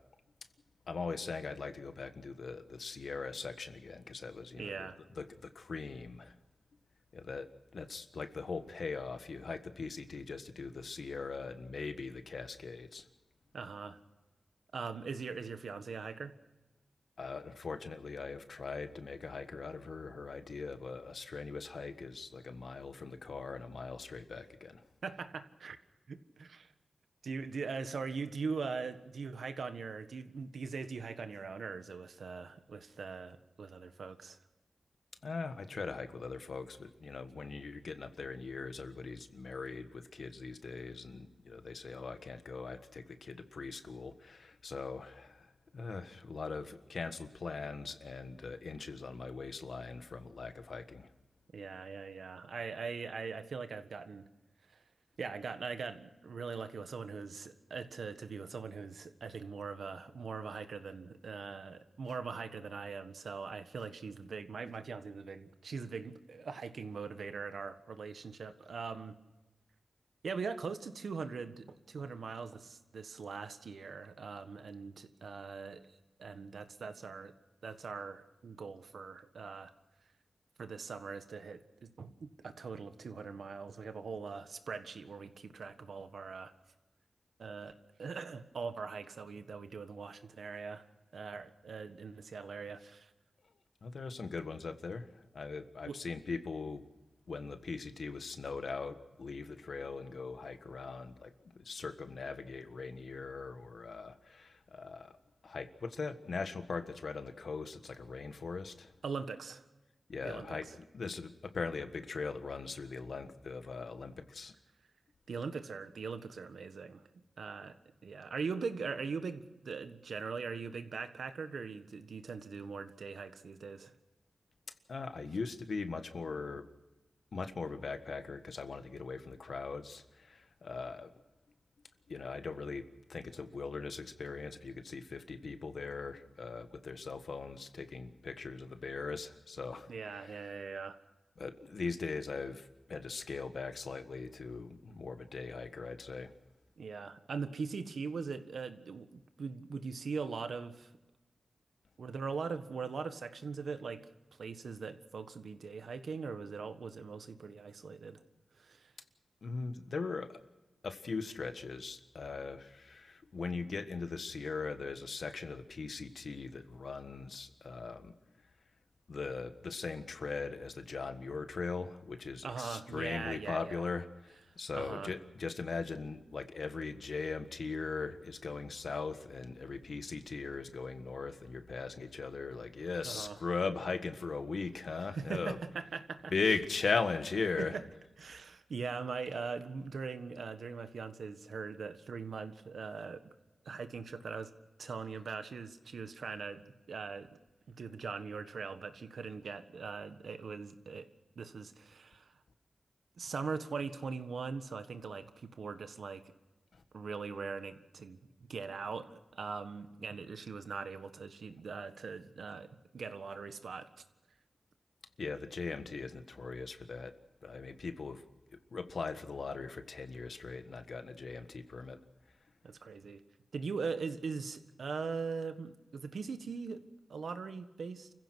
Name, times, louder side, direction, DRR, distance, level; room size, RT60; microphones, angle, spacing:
voice 1, 0.9-4.9 5.2-6.3 7.1-13.0 17.2-24.8 35.2-45.5 45.7-51.1 93.8-96.8 97.3-101.3 101.5-105.1 105.4-108.9 110.1-114.5 124.9-126.7 127.3-131.1 132.1-140.5 141.4-146.3 159.4-160.4 160.8-168.1 169.1-185.6 186.3-187.8 206.7-206.8 215.2-217.1 217.4-218.2 218.7-222.0, left 4 dB, 70° left, 9 dB, 1.5 m, -40 dB
voice 2, 4.6-5.0 13.5-14.0 14.7-16.3 25.0-25.8 26.1-26.7 27.2-34.4 51.5-54.3 55.2-69.1 70.2-75.9 76.2-77.3 77.6-79.7 80.6-86.5 87.4-87.7 88.0-90.9 91.1-93.1 95.9-96.0 109.0-109.6 110.2-110.6 115.3-117.0 117.4-117.8 118.0-123.9 139.9-141.0 146.8-150.9 152.0-154.0 154.4-158.2 158.6-158.9 172.4-173.8 174.7-175.1 183.0-183.4 185.1-186.3 187.6-187.8 188.2-193.3 193.6-194.5 194.8-197.3 197.7-201.1 201.3-202.3 203.2-206.2 206.9-212.7 212.9-213.9 222.6-223.2 223.5-226.8 227.1-228.1, right 5 dB, 85° right, 10 dB, 1.5 m, -41 dB
29.0 x 15.5 x 6.3 m, 1.1 s
wide cardioid pair, 90°, 0 cm